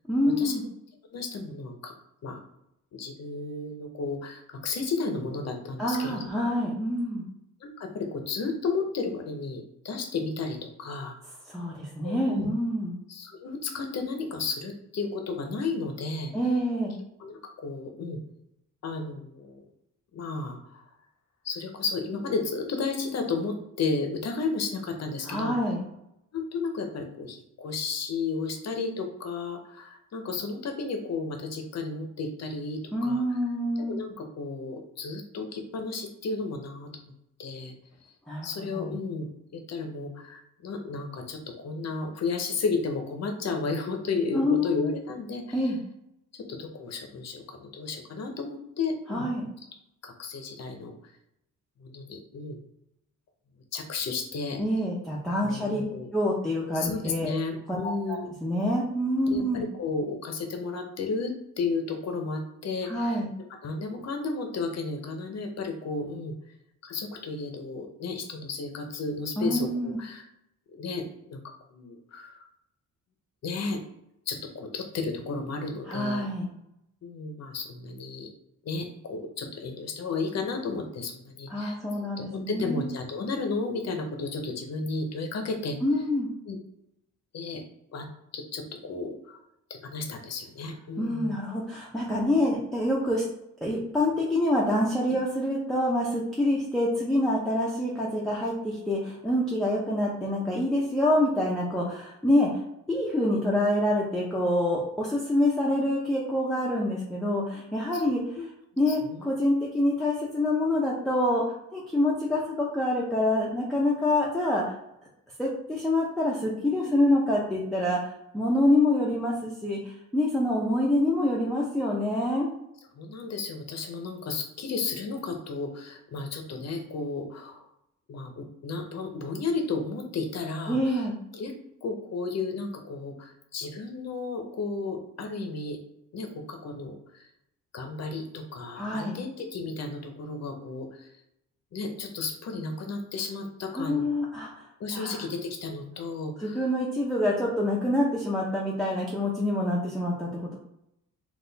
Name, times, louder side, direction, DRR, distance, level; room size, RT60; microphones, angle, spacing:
voice 1, 0.1-0.6 5.8-7.2 11.5-12.9 16.3-16.9 25.3-25.8 32.9-34.0 38.3-38.5 38.7-38.9 44.3-44.9 45.5-45.8 49.1-49.4 54.6-55.8 56.1-57.3 57.7-59.6 62.8-63.3 69.4-70.0 75.9-76.5 81.5-82.9 85.8-86.3 91.0-93.3 93.6-102.5 102.9-108.2 108.8-111.4 111.7-114.6 115.4-118.0 118.3-122.5 130.7-131.1 138.8-139.2 143.8-144.6 144.9-145.2 146.4-150.5, left 1 dB, ahead, -5 dB, 0.7 m, -26 dB
voice 2, 1.1-1.9 2.2-2.4 2.9-6.6 7.6-11.1 12.0-12.5 13.1-16.3 17.2-18.2 18.8-19.6 20.1-20.8 21.4-25.6 26.3-33.2 33.8-37.1 37.4-37.7 38.4-45.7 46.3-49.3 50.0-50.9 51.8-52.6 53.7-54.6 55.4-56.1 56.7-58.3 59.3-63.2 63.6-66.3 66.8-70.3 70.7-71.4 71.7-72.3 73.4-73.8 74.3-76.3 77.0-78.3 78.6-81.8 82.2-85.8 86.5-86.6 87.3-87.6 87.9-88.1 88.3-89.4 89.8-91.4 95.1-95.2 96.5-96.6 107.9-108.0 108.3-108.5 108.9-109.3 116.8-116.9 122.9-127.6 128.1-131.1 131.3-131.5 131.8-135.8 136.1-137.3 137.7-141.1 141.7-144.1 144.8-146.6, left 4 dB, 50° left, 4 dB, 0.8 m, -33 dB
4.0 x 2.5 x 3.9 m, 0.82 s
cardioid pair, 130°, 32 cm